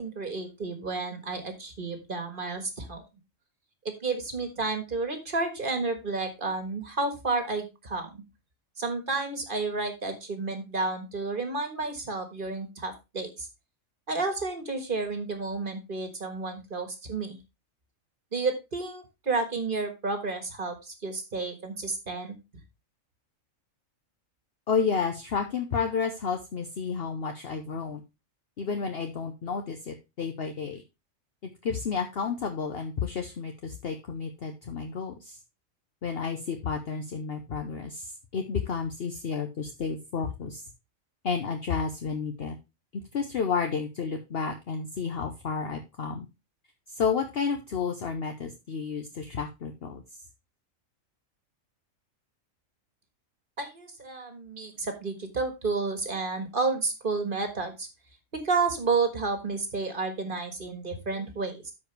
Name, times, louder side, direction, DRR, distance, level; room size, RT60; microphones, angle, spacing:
voice 1, 0.0-3.0 3.8-8.2 8.8-13.5 14.1-17.4 18.3-22.4 53.6-57.9 58.3-61.7, right 3 dB, 40° right, 6 dB, 1.6 m, -31 dB
voice 2, 24.7-28.0 28.6-30.8 31.6-35.4 36.0-40.6 41.2-42.5 43.1-46.3 47.0-50.0, left 5 dB, 50° left, 5 dB, 1.0 m, -31 dB
13.0 x 4.8 x 3.2 m, 0.25 s
omnidirectional pair, 1.4 m